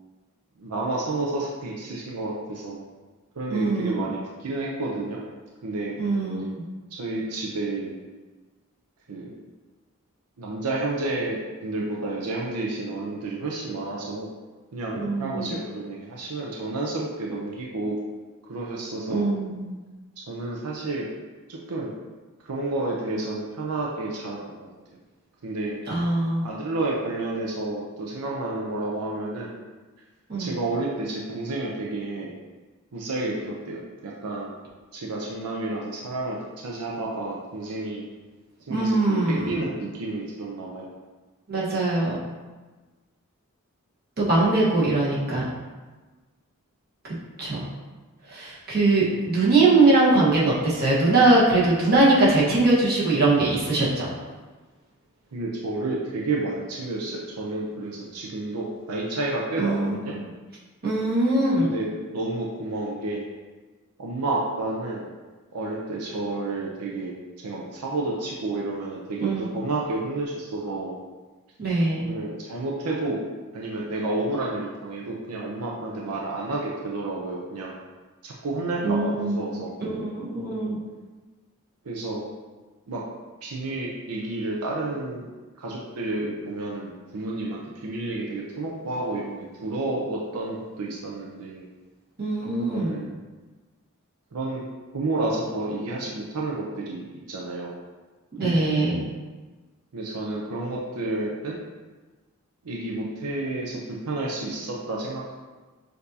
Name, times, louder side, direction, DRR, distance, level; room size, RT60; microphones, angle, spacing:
voice 1, 0.6-2.8 3.4-5.2 5.6-6.0 6.9-7.9 9.1-9.4 10.4-14.3 14.7-17.9 18.5-19.3 20.3-21.1 21.5-21.9 22.4-24.7 25.4-25.8 26.4-29.5 30.4-32.3 32.9-34.5 34.9-38.1 38.7-40.9 55.3-60.2 61.6-63.2 64.0-65.1 65.5-67.1 67.4-71.0 72.1-73.2 73.5-77.7 78.2-79.7 81.8-82.3 82.9-83.0 83.4-85.3 85.6-91.7 92.7-93.1 94.3-94.6 94.9-97.7 99.9-101.6 102.6-105.3, right 2 dB, 90° right, -3 dB, 0.6 m, -30 dB
voice 2, 3.5-4.0 6.0-6.6 15.0-15.5 19.1-19.8 25.9-26.5 30.3-30.5 38.7-39.5 41.5-42.2 44.2-45.5 47.4-47.6 48.3-54.1 59.6-60.3 60.8-61.7 69.2-69.5 71.6-72.1 78.8-79.4 79.8-80.8 92.2-92.9 98.4-99.0, right 2 dB, 45° right, -6 dB, 1.3 m, -22 dB
6.6 x 2.7 x 2.7 m, 1.3 s
head